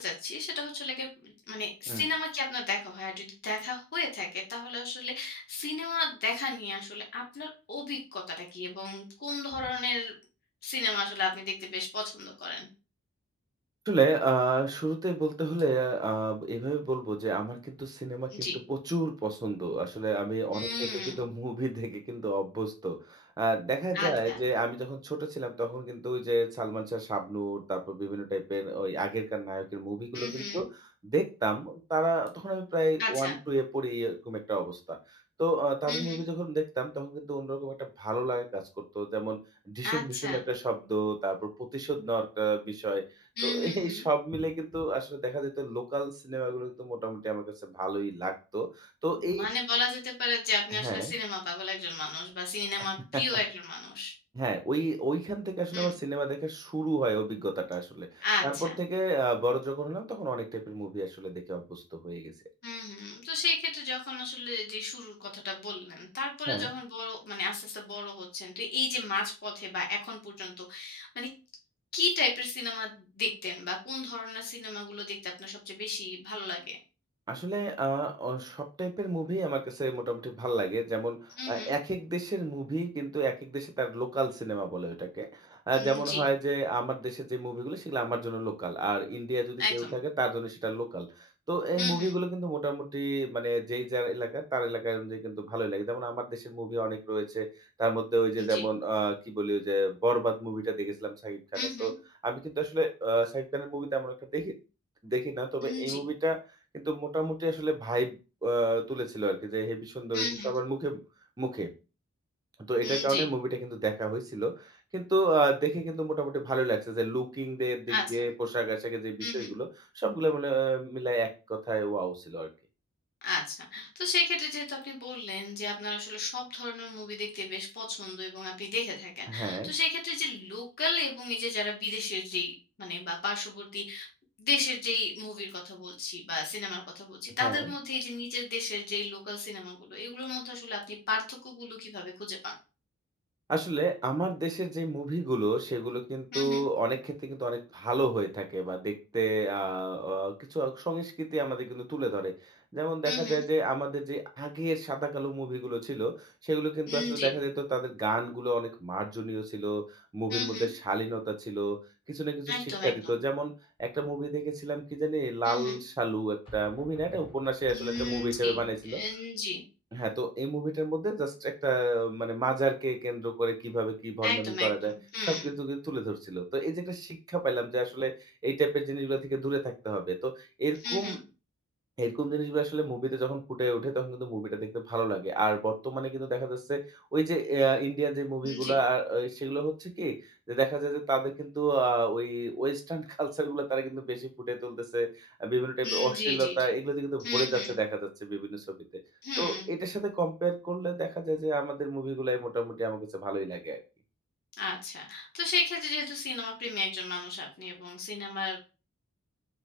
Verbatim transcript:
চাচ্ছি সেটা হচ্ছে হলো গিয়ে মানে হুম। সিনেমা কি আপনার দেখা হয়? আর যদি দেখা হয়ে থাকে তাহলে আসলে সিনেমা দেখা নিয়ে আসলে আপনার অভিজ্ঞতাটা কি? এবং কোন ধরনের সিনেমা আসলে আপনি দেখতে বেশ পছন্দ করেন? আসলে আ শুরুতেই বলতে হলে আ এভাবে বলব যে আমার কিন্তু সিনেমা জি। কিন্তু প্রচুর পছন্দ। আসলে আমি অনেক টাইপের হুম, কিন্তু মুভি দেখে কিন্তু অভ্যস্ত। আ দেখা যায় আচ্ছা। যে আমি যখন ছোট ছিলাম তখন কিন্তু ওই যে সালমান শাহ, শাবনূর তারপর বিভিন্ন টাইপের ওই আগেরকার নায়কের মুভিগুলো হুম, হুম। কিন্তু দেখতাম। তারা তখন আমি প্রায় আচ্ছা। এক দুই এ পড়ি এরকম একটা অবস্থা। তো আ হুম, তাদের হুম। মুভি যখন দেখতাম তখন কিন্তু অন্যরকম একটা ভালো লাগা কাজ করত। যেমন ঢিসুম, ঢিসুম আচ্ছা। একটা শব্দ, তারপর প্রতিশোধ নেওয়ার একটা বিষয়। তো হুম, হুম, এই হুম। সব মিলে কিন্তু আসলে দেখা যেত লোকাল সিনেমাগুলো কিন্তু মোটামুটি আমার কাছে ভালোই লাগতো। তো এই মানে বলা যেতে পারে যে আপনি আসলে হ্যাঁ। সিনেমা পাগল একজন মানুষ বা সিনেমা প্রিয় একজন মানুষ। হ্যাঁ, ওই ওইখান থেকে আসলে হুম, আমার সিনেমা দেখা শুরু হয় অভিজ্ঞতাটা আসলে। তারপর আচ্ছা। থেকে আ বড় যখন হলাম তখন অনেক টাইপের মুভি আসলে দেখে অভ্যস্ত হয়ে গেছি। হুম, হুম। তো সেই ক্ষেত্রে যখন আসলে যে শুরুর কথাটা বললেন, তারপরে হ্যাঁ। যখন বড় মানে আস্তে, আস্তে বড় হচ্ছেন, তো এই যে মাঝপথে বা এখন পর্যন্ত মানে কি টাইপের সিনেমা দেখতেন বা কোন ধরনের সিনেমাগুলো দেখতে আপনার সবচেয়ে বেশি ভালো লাগে? আসলে আ অ সব টাইপের মুভি আমার কাছে মোটামুটি ভাল লাগে। যেমন হুম, আ হুম। একেক দেশের মুভি কিন্তু একেক দেশে তার লোকাল সিনেমা বলে ওইটাকে। আ উম যেমন জি, হয় যে আমার দেশের যে মুভিগুলো সেগুলো আমার জন্য লোকাল। আর ইন্ডিয়া যদি কেউ একদম। থাকে তার জন্য সেটা লোকাল। তো এই হুম, হুম। মুভিগুলো কিন্তু মোটামুটি মানে যেই যার এলাকার তার এলাকার অনুযায়ী কিন্তু ভালোই লাগে। যেমন আমার দেশের মুভি অনেক রয়েছে। তার মধ্যে ওই যে জি। যেমন আ কি বলি ওই যে 'বরবাদ' মুভিটা দেখেছিলাম শাকিব হুম, খানের। তো হুম। আমি কিন্তু আসলে আ শাকিব খানের মুভি তেমন একটা দেখি দেখি না। তবে উম এই জি। মুভিটা কিন্তু মোটামুটি আসলে ভাইব আ তুলেছিল আরকি যে হেবি সুন্দর হুম, হইছে হুম। সবার মুখে, মুখে। তো উম এটার জি। কারণে মুভিটা কিন্তু দেখা হইছিল। কিন্তু আ দেখে কিন্তু মোটামুটি ভালোই লাগছে যে লুকিং এর দিক আচ্ছা। দিয়ে পোশাক-আশাকের যে হুম, হুম। বিষয়গুলো সবগুলো মিলে আ মিলায় এক কথায় ওয়াও ছিল আরকি। আচ্ছা। তো সেক্ষেত্রে যেহেতু আপনি বললেন যে, আপনার আসলে সব ধরনের মুভি দেখতে বেশ পছন্দ এবং আপনি দেখে থাকেন। হ্যাঁ, তো সেক্ষেত্রে যে লোকাল এবং এই যে যারা বিদেশের যেই মানে বা পার্শ্ববর্তী দেশের যেই মুভির কথা বলছি বা সিনেমার কথা বলছি, হ্যাঁ। তাদের মধ্যে এই যে নিজের দেশের যেই লোকাল সিনেমাগুলো, এগুলোর মধ্যে আসলে আপনি পার্থক্যগুলো কিভাবে খুঁজে পান? আসলে আমার দেশের যে মুভিগুলো সেগুলো কিন্তু হুম, হুম। অনেক ক্ষেত্রে কিন্তু অনেক ভালো হয়ে থাকে বা দেখতে আ আ কিছু সংস্কৃতি আমাদের কিন্তু তুলে ধরে। যেমন হুম, দেখা হুম। যায় যে আমাদের যে আগের সাদা কালো মুভিগুলো ছিল সেগুলো কিন্তু উম আসলে জি। দেখা যেত তাদের গানগুলো অনেক মার্জনীয় ছিল। মুভির হুম, মধ্যে হুম। শালীনতা ছিল। কিছু না কিছু একদম, শিক্ষা দিত। একদম। যেমন একটা মুভি দেখেছিলাম কি জানি হুম, 'লাল হুম। সালু' একটা মুভি না এটা উপন্যাসে আসলে একটা উম মুভি জি, হিসেবে বানাইছিল। N G. হ্যাঁ, তো এই মুভিটার মধ্যে জাস্ট একটা মানে মাজারকে কেন্দ্র করে কিভাবে কি ভন্ডামি একদম, করা একদম। যায় হুম। সবকিছু কিন্তু তুলে ধরছিল। তো এই যে একটা শিক্ষা পাইলাম যে আসলে এই টাইপের জিনিসগুলা থেকে দূরে থাকতে হবে। তো হুম, এরকম হুম। এরকম জিনিসগুলো আসলে মুভিতে যখন ফুটে ওঠে তখন কিন্তু মুভিটা দেখতে ভালো লাগে। আর বর্তমানে কিন্তু দেখা যাচ্ছে ওই যে অ্যা ইন্ডিয়ান যে জি। মুভিগুলা আ আ সেগুলো হচ্ছে কি যে দেখা যায় যে তাদের কিন্তু আ ওই ওয়েস্টার্ন কালচার গুলা তারা কিন্তু বেশি ফুটিয়ে তুলতেছে। আ বিভিন্ন টাইপের উম জি, জি, অশ্লীলতা জি। এগুলোতে কিন্তু হুম, ভরে হুম। যাচ্ছে দেখা যাচ্ছে বিভিন্ন ছবিতে। তো হুম। এটার সাথে কম্পেয়ার করলে দেখা যায় যে আমাদের মুভিগুলাই মোটামুটি আমার কাছে ভালোই লাগে আরকি। আচ্ছা। তো সেই ক্ষেত্রে যেহেতু সিনেমা প্রেমী একজন মানুষ আপনি এবং সিনেমার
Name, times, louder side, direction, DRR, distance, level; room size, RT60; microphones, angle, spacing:
voice 1, 0.0-10.1 10.6-12.7 18.3-18.6 20.5-21.2 23.9-24.4 30.1-30.6 33.0-33.4 35.9-36.2 39.8-40.4 43.4-44.1 49.2-54.1 55.7-55.9 58.2-58.8 62.6-71.3 71.9-76.8 81.4-81.7 85.7-86.2 89.6-90.0 91.8-92.2 98.4-98.7 101.5-101.9 105.6-106.0 110.1-110.6 112.8-113.3 117.9-118.3 119.2-119.5 123.2-134.1 134.4-142.5 146.3-146.6 153.0-153.4 156.9-157.3 160.3-160.7 162.5-163.1 165.4-165.8 167.7-169.6 174.2-175.5 180.8-181.2 188.4-188.7 195.8-196.5 197.2-197.8 199.2-199.7 204.6-208.6, left 4 dB, 45° left, 1 dB, 0.7 m, -33 dB
voice 2, 13.9-38.6 38.9-39.4 39.7-43.0 43.4-49.5 50.8-51.1 53.1-53.2 54.3-62.3 66.5-66.7 77.3-97.5 97.8-101.9 102.2-104.5 105.0-106.4 106.7-111.0 111.4-111.7 112.7-119.7 119.9-122.5 129.3-129.7 137.4-137.7 143.5-161.8 162.1-163.5 163.8-169.0 169.9-174.9 175.2-181.2 182.0-198.8 199.4-203.8, right 2 dB, 15° right, 5 dB, 0.3 m, -31 dB
sound 1, 163.8-164.3 166.5-169.1, equal, 20° left, 0.9 m, -51 dB
2.6 x 2.6 x 3.2 m, 0.31 s
head